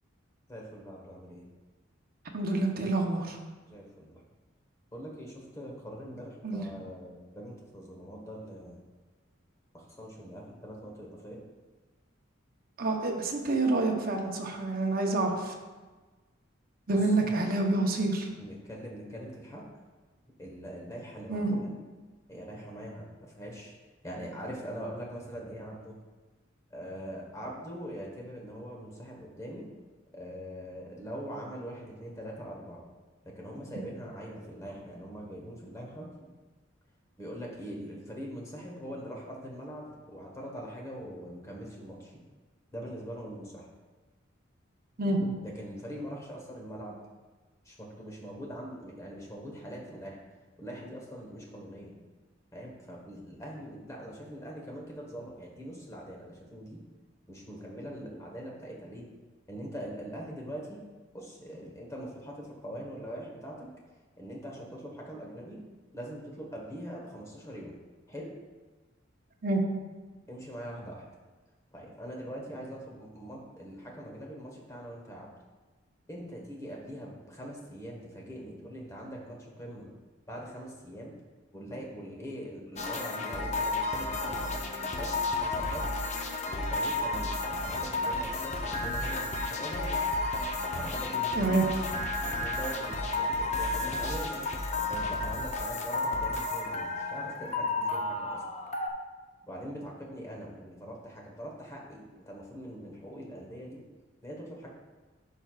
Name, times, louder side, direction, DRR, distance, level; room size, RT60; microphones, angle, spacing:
voice 1, 0.5-1.5 3.7-4.2 4.9-8.8 9.7-11.4 16.9-17.1 18.4-19.6 20.4-21.7 22.3-23.7 24.0-25.9 26.7-29.6 30.1-32.8 33.2-36.1 37.2-42.2 42.7-43.7 45.4-47.0 47.6-50.2 50.6-52.0 52.5-56.8 57.3-59.1 59.5-60.8 61.1-63.7 64.2-65.6 65.9-67.7 68.1-68.3 70.3-71.1 71.7-75.3 76.1-79.9 80.3-81.2 81.5-85.9 86.5-90.0 90.7-91.7 92.2-94.4 94.7-98.4 99.4-103.8 104.2-104.7, equal, 15° left, -1 dB, 1.3 m, -42 dB
voice 2, 2.3-3.4 6.4-6.6 12.8-15.5 16.9-18.3 21.3-21.6 45.0-45.3 69.4-69.6 91.4-91.7, right 2 dB, 50° right, 1 dB, 0.9 m, -27 dB
sound 1, 82.8-98.9, left 2 dB, 35° left, 0.6 m, -32 dB
11.0 x 5.6 x 2.4 m, 1.3 s
head